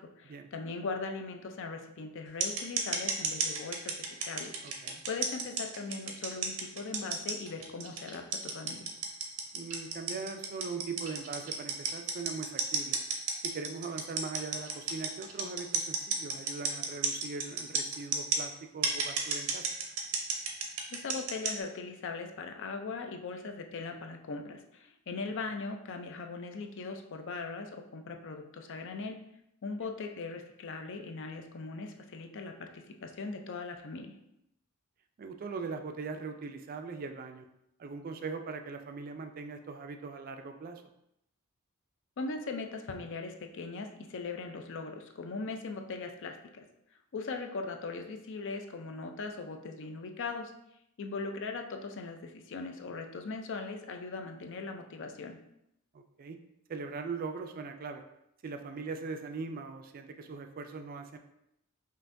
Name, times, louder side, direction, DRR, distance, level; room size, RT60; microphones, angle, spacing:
voice 1, 0.2-4.5 5.1-8.9 20.9-29.2 29.6-34.2 42.2-46.6 47.1-50.5 51.0-55.4, left 4 dB, 60° left, 5 dB, 0.4 m, -39 dB
sound 1, 2.4-18.4 18.8-21.5, right 5 dB, 85° right, 0.6 m, -32 dB
voice 2, 4.6-5.0 9.5-13.0 13.4-19.6 35.2-37.5 37.8-40.8 55.9-56.4 56.7-58.0 58.4-61.2, right 4 dB, 40° right, 7 dB, 0.3 m, -40 dB
5.5 x 2.6 x 2.6 m, 0.80 s
head